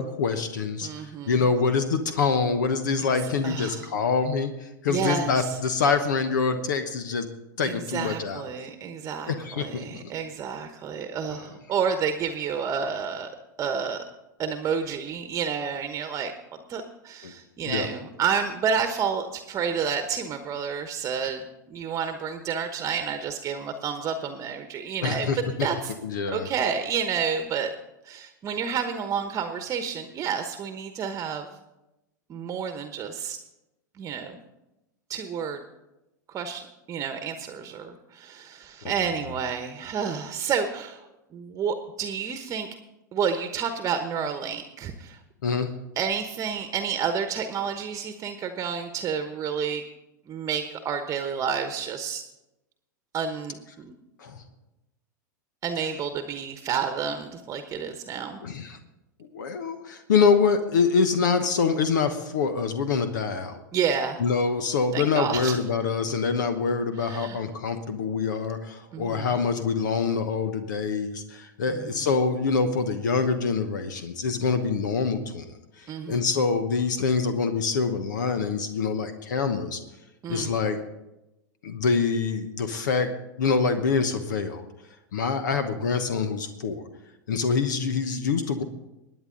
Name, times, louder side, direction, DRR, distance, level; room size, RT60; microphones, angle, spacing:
voice 1, 0.0-7.3 7.6-8.4 9.3-10.1 11.3-11.5 17.2-17.3 17.6-17.9 25.0-25.7 26.0-26.5 45.4-45.7 54.2-54.4 58.4-58.8 59.2-63.6 64.2-75.5 75.8-79.8 80.3-80.8 81.6-83.1 83.4-84.6 85.1-86.9 87.3-88.6, left 5 dB, 75° left, 9 dB, 1.1 m, -25 dB
voice 2, 0.8-1.5 3.0-3.1 3.4-3.9 4.9-5.6 7.6-13.3 13.6-14.0 14.4-25.3 25.6-25.9 26.3-27.7 28.0-31.5 32.3-33.4 34.0-34.4 35.1-35.6 36.3-36.6 36.9-41.1 41.3-42.7 43.1-45.2 46.0-49.8 50.3-52.2 53.1-53.9 55.6-58.4 63.7-64.2 64.9-65.6 67.0-67.4 68.9-69.3 71.7-72.0 75.9-76.3 80.2-80.5, right 7 dB, 30° right, 7 dB, 1.1 m, -30 dB
21.5 x 9.4 x 3.9 m, 0.94 s
hypercardioid pair, 95°, 10 cm